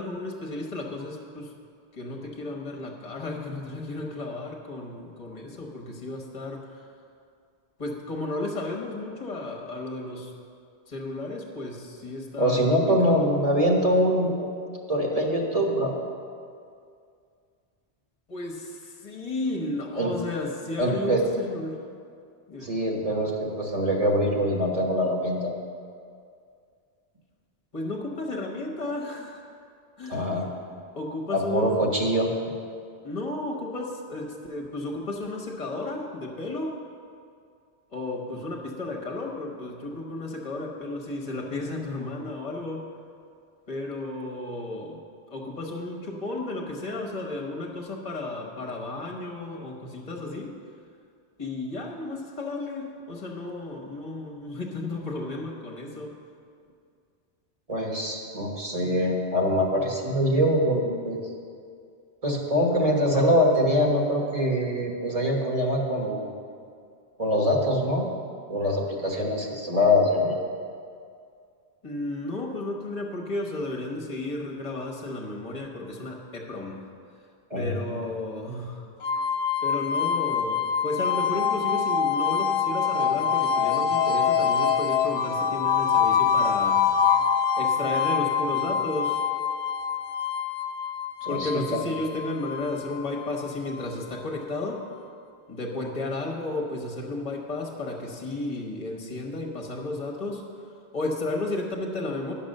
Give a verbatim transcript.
con un especialista, la cosa es pues, que no te quieran ver la cara, que no te la quieran clavar con, con eso, porque sí va a estar... Pues como no le sabemos mucho a, a lo de los celulares, pues sí está O si no, pues no, me complicado. aviento un tutorial en YouTube, bro. Pues sí, no, o El, sea, sí a mí el me gusta ese pe- celular. Dime. sí, el pedo es que pues tendría que abrirlo y no tengo la herramienta. Pues no ocupas herramienta, Ajá. ocupas A puro un... cuchillo. No, ocupas, este, pues ocupas una secadora de pelo o pues una pistola de calor, pero pues yo creo que una secadora de pelo sí, se la pides a tu hermana o algo, pero ocupas un chupón de lo que sea, o sea, de alguna cosa para, para baño o cositas así, y ya, nomás es jalarle, o sea, no, no, no hay tanto problema con eso. Pues no sé, a lo mejor y sí lo llevo porque pues, pues supongo que mientras sea la batería no creo que pues haya problema con, con los datos, ¿no? O las aplicaciones instaladas en él. Mm, No, pues no tendría por qué, o sea, deberían de seguir grabadas en la memoria porque es una EPROM, Ujú. pero... Pero no, pues a lo mejor inclusive si no lo quisieras arreglar porque pues ya no te interesa, también les podrías preguntar si tienen el servicio para extraerle los puros datos, Sí, porque sí, no sé está. si ellos tengan manera de hacer un bypass así mientras está conectado, de puentear algo, pues hacerle un bypass para que sí encienda y pasar los datos, o extraerlos directamente de la memoria.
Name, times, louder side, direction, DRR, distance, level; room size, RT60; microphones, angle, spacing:
voice 1, 0.0-1.5 1.9-6.8 7.8-10.3 10.9-13.3 18.3-21.8 22.5-22.7 27.7-29.4 30.0-30.3 30.9-31.8 33.0-36.8 37.9-42.8 43.7-45.0 45.3-50.5 51.4-56.2 71.8-76.9 77.5-78.9 79.6-86.8 87.6-89.2 91.3-94.8 95.5-100.4 100.9-102.3, left 2 dB, 40° left, 1 dB, 1.1 m, -33 dB
voice 2, 12.4-14.5 14.9-15.9 20.0-20.1 20.8-21.2 22.6-25.5 30.1-30.5 31.3-32.3 57.7-61.2 62.2-66.3 67.2-68.0 68.5-70.4 77.5-78.0 91.2-91.8, equal, 35° right, 0 dB, 1.4 m, -24 dB
sound 1, 79.0-93.9, left 7 dB, 55° left, 0.6 m, -25 dB
11.0 x 6.0 x 6.5 m, 2.3 s
omnidirectional pair, 1.1 m